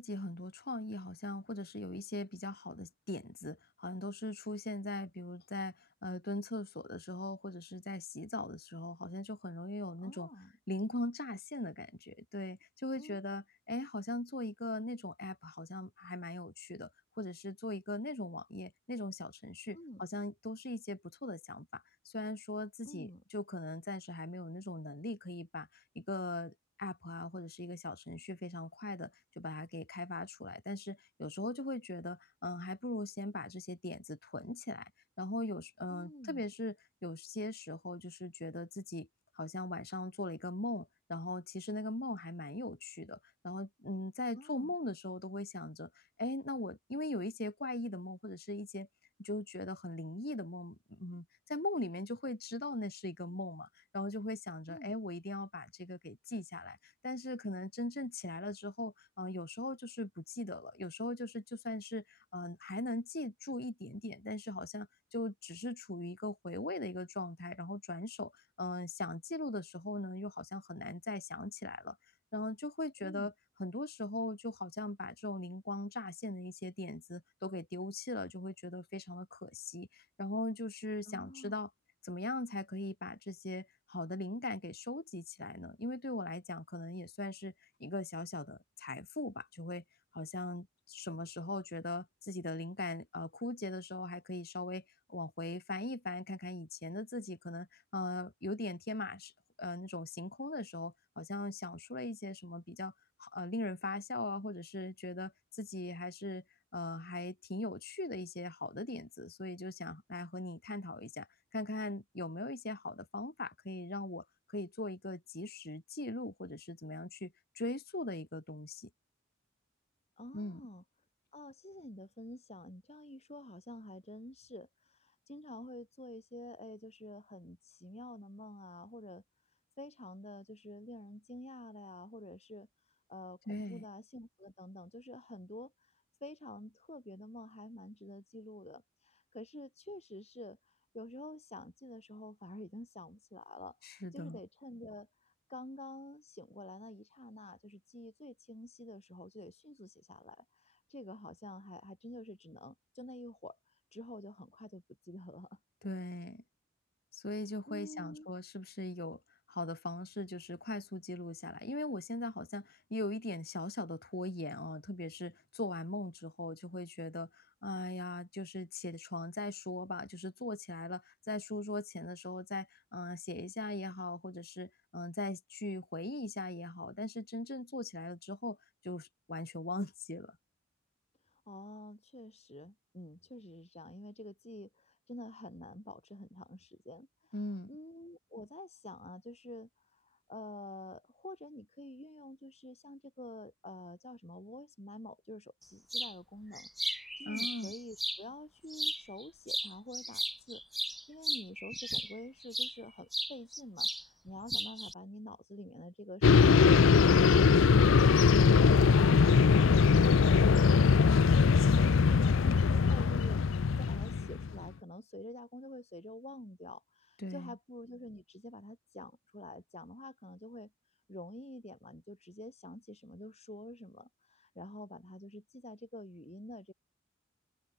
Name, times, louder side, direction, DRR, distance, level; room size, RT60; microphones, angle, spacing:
voice 1, 0.0-10.3 10.7-16.9 17.2-29.1 29.4-34.9 35.2-36.8 37.0-39.1 39.3-43.2 43.4-45.9 46.2-48.9 49.2-53.7 53.9-68.3 68.6-72.0 72.3-73.3 73.6-81.7 82.0-87.5 87.8-89.8 90.1-94.8 95.1-99.3 99.6-102.9 103.2-105.3 105.6-106.4 106.7-111.3 111.5-114.2 114.5-118.9 120.3-120.6 133.5-133.8 143.8-144.4 155.8-156.4 157.1-159.2 159.5-178.6 178.8-180.4 187.3-187.7 197.2-197.7 217.2-217.6, left 2 dB, 55° left, 3.4 m, -40 dB
voice 2, 10.0-10.5 13.0-13.2 19.7-20.0 22.8-23.2 35.9-36.4 44.3-44.7 54.7-54.9 73.0-73.3 81.1-81.6 120.2-120.8 121.3-124.7 125.0-129.2 129.8-132.7 133.1-135.7 136.2-140.6 140.9-145.1 145.5-153.6 153.9-155.5 157.7-158.3 181.5-187.1 187.7-196.7 197.2-200.6 201.1-207.9 211.5-213.4 213.8-220.7 221.1-226.7, left 1 dB, 35° left, 6.7 m, -48 dB
sound 1, 195.9-196.1 196.6-198.2 198.7-199.2 199.5-202.8 203.1-204.0 204.3-204.9, equal, ahead, 3.1 m, -35 dB
sound 2, 206.2-214.5, left 5 dB, 85° left, 0.5 m, -22 dB
open air
head